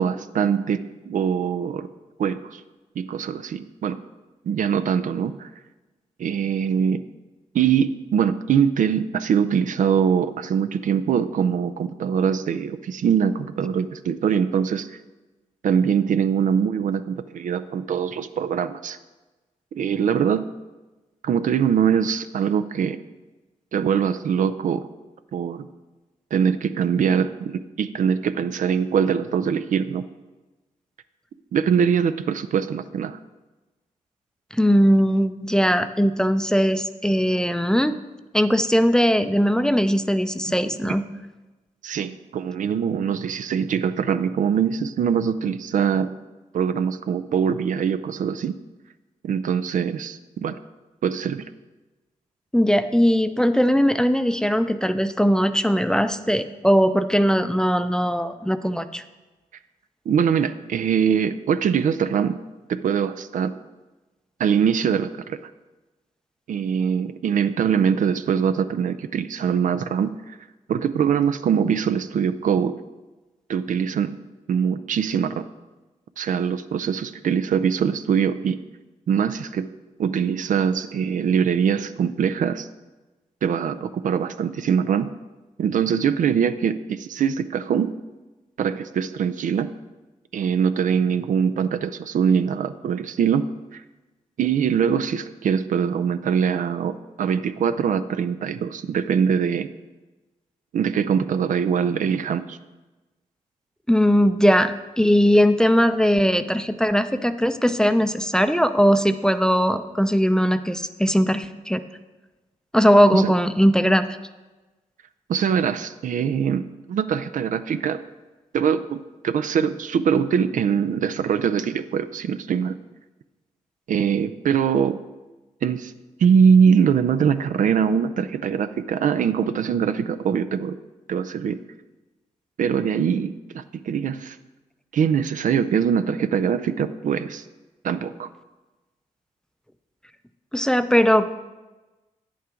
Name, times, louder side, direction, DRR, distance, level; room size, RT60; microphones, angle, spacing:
voice 1, 0.0-1.9 2.2-2.6 3.0-4.0 4.4-5.5 6.2-7.0 7.5-14.9 15.6-19.0 19.7-20.5 21.2-23.0 23.7-24.9 25.3-25.7 26.3-30.0 31.5-33.2 41.8-46.1 46.5-48.6 49.2-50.6 51.0-51.4 60.1-62.4 62.7-63.6 64.4-65.4 66.5-70.4 70.7-72.8 73.5-74.2 74.5-75.5 76.2-78.6 79.1-79.7 80.0-82.7 83.4-85.1 85.6-87.9 88.6-89.7 90.3-93.5 93.7-93.8 94.4-99.7 100.7-102.6 113.1-113.3 115.3-118.0 118.5-122.8 123.9-125.0 125.6-125.9 126.2-130.8 131.1-131.6 132.6-134.4 134.9-137.4 137.8-138.3, right 7 dB, 65° right, 12 dB, 0.5 m, -22 dB
voice 2, 34.5-37.9 38.3-41.0 52.5-59.0 103.9-111.8 112.7-114.1 140.5-141.2, equal, 5° left, 10 dB, 0.5 m, -19 dB
9.5 x 8.5 x 3.8 m, 1.1 s
cardioid pair, 65°, 14 cm